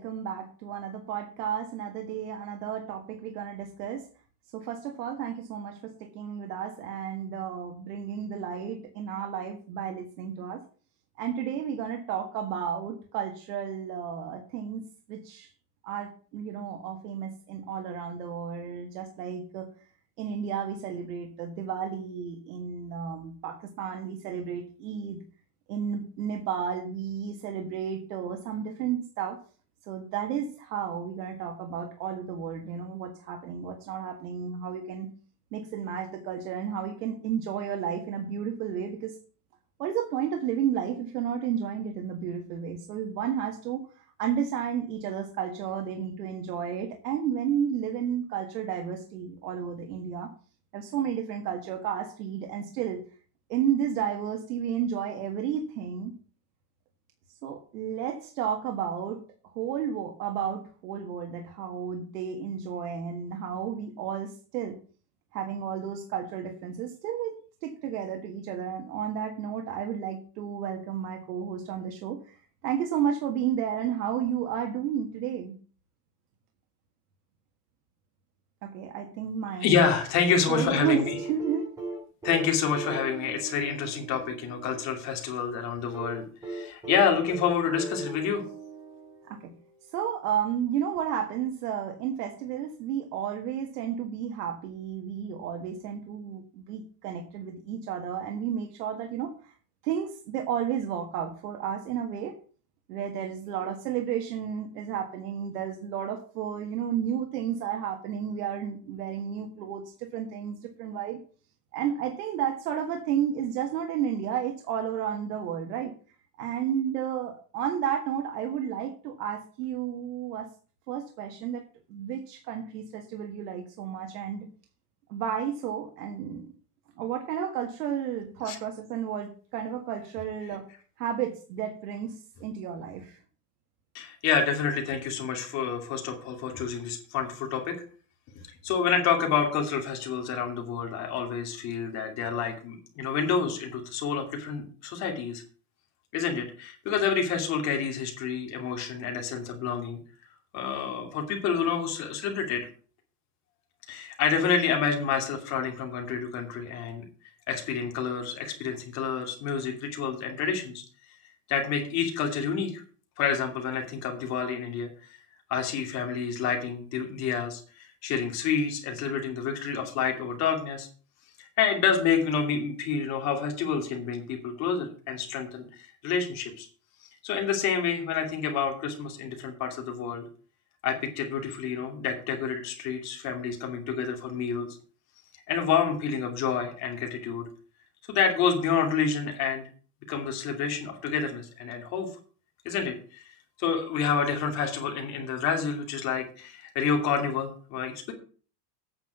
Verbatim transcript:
Welcome back to another podcast, another day, another topic we're going to discuss. So first of all, thank you so much for sticking with us and uh, bringing the light in our life by listening to us. And today we're going to talk about cultural uh, things which are, you know, uh, famous in all around the world. Just like uh, in India, we celebrate uh, Diwali. In um, Pakistan, we celebrate Eid. In Nepal, we celebrate uh, some different stuff. So that is how we're going to talk about all of the world, you know, what's happening, what's not happening, how you can mix and match the culture, and how you can enjoy your life in a beautiful way. Because what is the point of living life if you're not enjoying it in the beautiful way? So one has to understand each other's culture, they need to enjoy it. And when we live in cultural diversity all over the India, we have so many different culture, caste, creed, and still in this diversity we enjoy everything. So let's talk about whole wo- about whole world, that how they enjoy and how we all still having all those cultural differences still we stick together to each other. And on that note, I would like to welcome my co-host on the show. Thank you so much for being there and how you are doing today. Okay, I think mine Yeah, thank you so much for having me. question. Thank you so much for having me. It's a very interesting topic, you know, cultural festivals around the world. Yeah, looking forward to discuss it with you. Okay. So, um, you know what happens uh, in festivals? We always tend to be happy. We always tend to be connected with each other, and we make sure that, you know, things they always work out for us in a way where there is a lot of celebration is happening. There's a lot of, uh, you know, new things are happening. We are wearing new clothes, different things, different vibe. And I think that sort of a thing is just not in India, it's all around the world, right? And uh, on that note, I would like to ask you a s- first question, that which country's festival you like so much and why so, and what kind of cultural thought process and what kind of a cultural uh, habits that brings into your life. Yeah, definitely. Thank you so much for first of all for choosing this wonderful topic. So when I talk about cultural festivals around the world, I always feel that they are like you know windows into the soul of different societies, isn't it? Because every festival carries history, emotion, and a sense of belonging uh, for people who know who ce- celebrate it. I definitely imagine myself traveling from country to country and experiencing colors, experiencing colors, music, rituals, and traditions that make each culture unique. For example, when I think of Diwali in India, I see families lighting di- diyas, sharing sweets, and celebrating the victory of light over darkness. And it does make you know me feel you know how festivals can bring people closer and strengthen relationships. So in the same way, when I think about Christmas in different parts of the world, I picture beautifully you know dec- decorated streets, families coming together for meals, and a warm feeling of joy and gratitude. So that goes beyond religion and becomes a celebration of togetherness and, and hope, isn't it? So we have a different festival in, in the Brazil, which is like Rio Carnival, right?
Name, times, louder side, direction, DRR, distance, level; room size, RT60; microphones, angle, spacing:
voice 1, 0.0-4.1 4.5-10.6 11.2-14.8 15.1-15.5 15.8-19.7 20.2-25.2 25.7-29.4 29.9-35.1 35.5-39.2 39.8-50.3 50.7-53.0 53.5-56.2 57.4-64.8 65.3-72.4 72.6-75.6 78.6-79.8 80.5-81.0 81.3-81.7 89.3-89.5 89.9-99.5 99.8-102.4 102.9-111.2 111.7-115.9 116.4-120.5 120.9-121.6 121.9-124.5 125.1-126.5 127.0-130.7 131.0-133.2, right 9 dB, 70° right, 4 dB, 1.7 m, -32 dB
voice 2, 79.6-81.2 82.2-88.4 128.5-128.6 133.9-137.8 138.6-145.4 146.1-150.0 150.5-152.7 153.9-157.0 157.5-160.8 161.5-162.8 163.2-165.2 165.5-170.9 171.4-176.7 177.2-180.2 180.8-184.7 185.5-187.4 188.1-189.6 190.1-192.1 192.6-193.2 193.6-198.1, left 6 dB, 35° left, 3 dB, 2.6 m, -28 dB
sound 1, 80.9-85.0 85.9-89.5 91.0-91.1, right 2 dB, 5° right, 2.7 m, -38 dB
8.9 x 5.8 x 8.0 m, 0.40 s
supercardioid pair, 175°, 48 cm